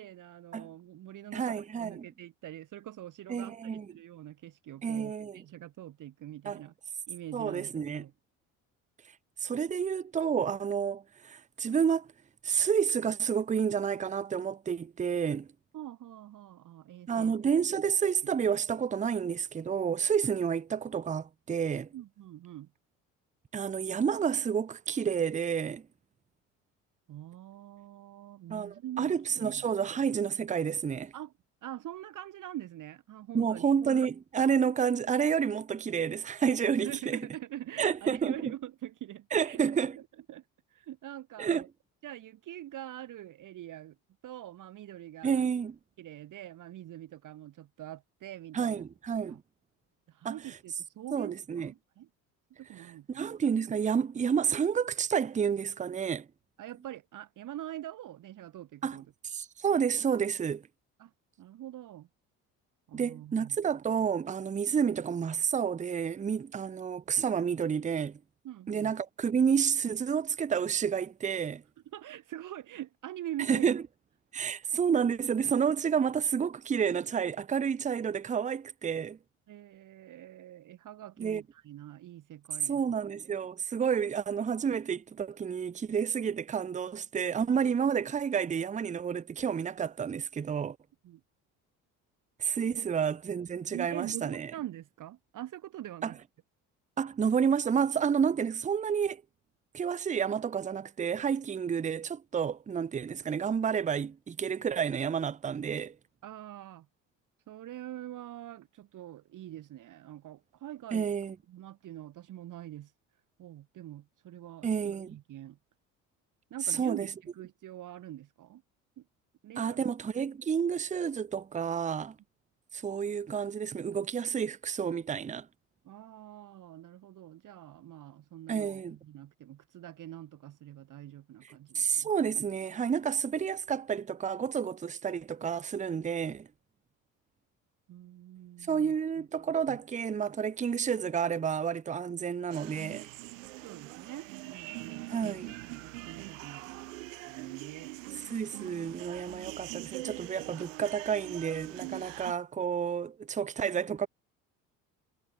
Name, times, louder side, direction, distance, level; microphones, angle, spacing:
voice 1, 0.0-6.7 7.1-8.1 15.7-17.3 21.9-22.7 27.1-29.7 31.1-31.3 31.6-33.7 36.8-39.6 40.0-40.1 40.3-40.4 40.7-41.7 42.0-44.0 44.2-45.5 46.0-48.9 49.3-49.4 50.1-52.1 52.6-53.3 56.6-59.1 61.0-61.1 61.4-62.1 62.9-63.6 68.4-69.0 71.9-73.7 79.5-82.8 91.0-91.2 92.7-92.8 93.7-96.2 106.2-106.9 107.5-111.1 111.5-112.9 113.4-115.6 116.5-118.6 119.0-119.1 119.4-119.8 125.8-132.1 137.9-139.3 139.7-139.8 143.6-146.8 147.3-147.9, right 13 dB, 55° right, 1.8 m, -44 dB
voice 2, 1.3-1.9 3.3-3.9 4.8-5.4 6.5-6.6 7.3-8.0 9.4-12.1 12.4-15.5 17.1-21.9 23.5-25.8 28.5-31.1 33.3-37.2 37.8-38.4 39.3-40.0 41.4-41.6 45.2-45.8 48.5-49.4 50.2-50.4 51.1-51.7 53.1-56.3 58.8-59.0 59.2-60.6 62.9-68.2 68.7-71.6 73.5-73.8 74.3-79.2 81.2-81.4 82.6-90.8 92.4-94.5 96.0-96.1 97.0-99.2 99.7-105.9 110.9-111.3 114.6-115.2 116.7-117.1 119.6-122.2 122.7-125.5 128.5-129.0 131.7-136.5 138.7-143.1 145.1-145.5 148.2-154.1, right 7 dB, 20° right, 0.6 m, -30 dB
sound 1, 142.5-152.3, right 23 dB, 85° right, 0.7 m, -43 dB
hypercardioid pair, 70°, 38 cm